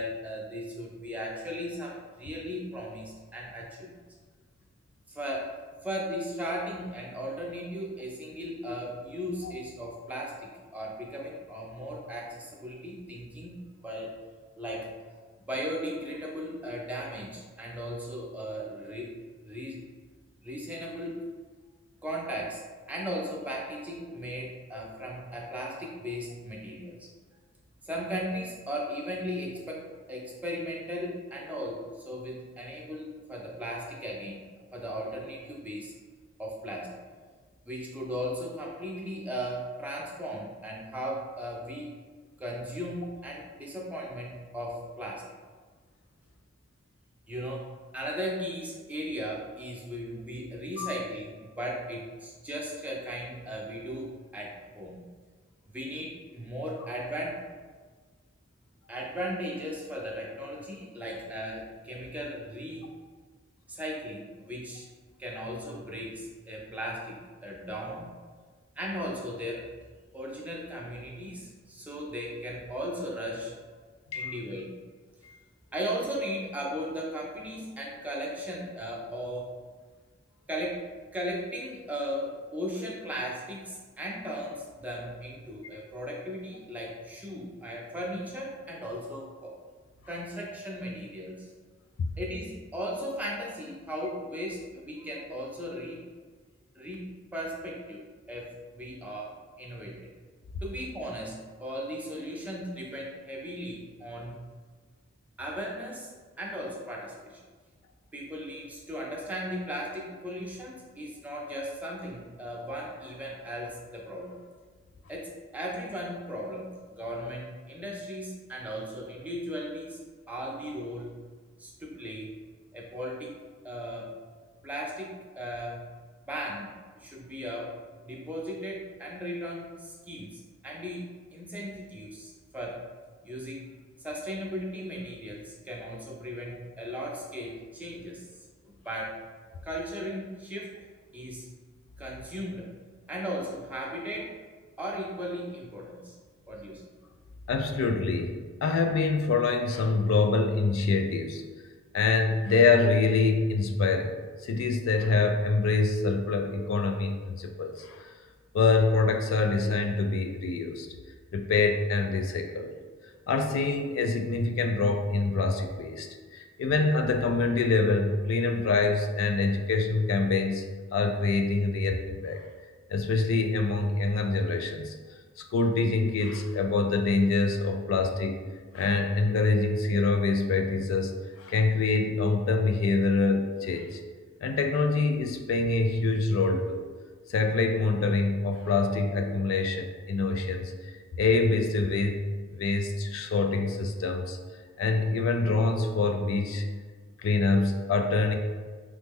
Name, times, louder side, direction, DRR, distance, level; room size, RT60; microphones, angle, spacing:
voice 1, 0.0-3.9 5.1-5.5 5.8-14.1 14.6-14.9 15.5-19.1 19.4-19.9 20.4-21.3 22.0-22.6 22.9-27.1 27.8-34.4 34.7-35.9 36.4-36.9 37.6-41.9 42.4-45.3 47.3-47.7 47.9-55.1 55.7-57.4 58.9-63.0 63.7-64.9 65.2-68.1 68.8-69.7 70.1-73.5 74.1-74.7 75.7-79.5 80.5-80.9 81.1-89.5 90.1-91.5 92.2-96.0 96.7-100.1 100.6-104.4 105.4-106.1 106.4-107.4 108.1-114.4 115.1-120.0 120.3-121.1 121.6-122.4 122.7-123.4 123.6-124.1 124.6-125.9 126.2-127.8 128.0-132.8 133.2-133.7 134.0-138.3 138.7-139.2 139.6-140.7 141.1-141.5 142.0-142.7 143.1-144.3 144.8-146.2 146.5-146.8, equal, 10° right, -3 dB, 0.5 m, -37 dB
voice 2, 147.5-148.3 148.6-151.4 151.9-154.2 154.4-158.1 158.5-160.9 161.3-162.7 163.3-166.1 166.3-172.4 172.9-174.9 175.5-178.4 178.7-184.0 184.4-186.8 187.3-190.7 191.2-192.2 192.5-194.4 194.8-196.7 197.2-198.4, left 3 dB, 85° left, 5 dB, 0.3 m, -25 dB
3.2 x 2.0 x 3.4 m, 1.5 s
head